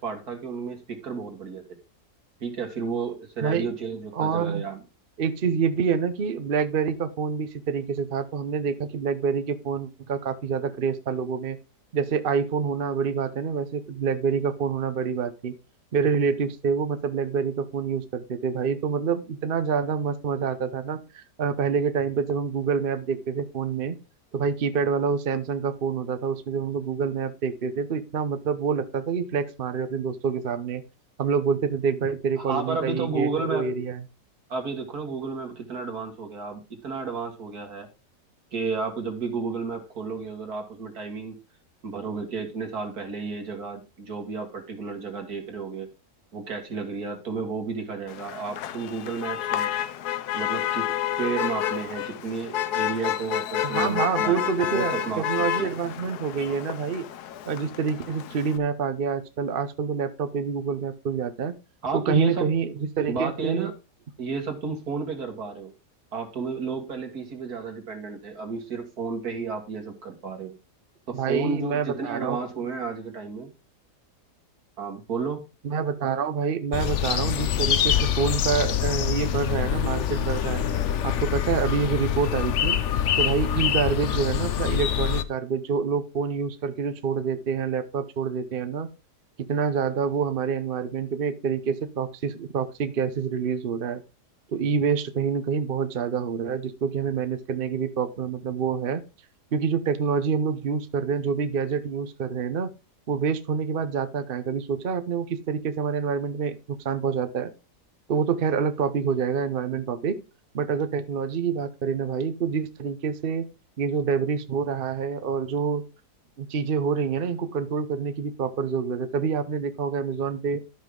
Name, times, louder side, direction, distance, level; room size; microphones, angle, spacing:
voice 1, 0.0-1.6 2.4-4.8 32.4-33.7 34.5-37.9 38.5-41.4 41.8-45.9 46.3-49.7 50.3-50.9 51.2-55.3 55.6-55.7 61.8-62.5 63.1-63.7 64.2-65.7 66.1-70.6 71.1-73.5 74.8-75.4, right 5 dB, 65° right, 2.4 m, -32 dB
voice 2, 4.1-4.6 5.2-11.6 11.9-15.5 15.9-24.0 24.3-30.8 31.2-34.0 53.6-57.0 57.5-61.6 61.9-62.7 63.0-63.7 71.1-72.4 75.6-80.6 81.0-82.8 83.2-88.9 89.5-94.0 94.5-99.0 99.5-102.7 103.1-107.5 108.1-110.2 110.5-113.5 113.8-115.8 116.4-120.6, right 6 dB, 45° right, 0.7 m, -27 dB
Motor vehicle (road), 48.1-58.6, left 11 dB, 75° left, 1.2 m, -30 dB
sound 1, 76.7-85.2, left 10 dB, 60° left, 0.9 m, -25 dB
13.0 x 5.5 x 3.7 m
omnidirectional pair, 1.8 m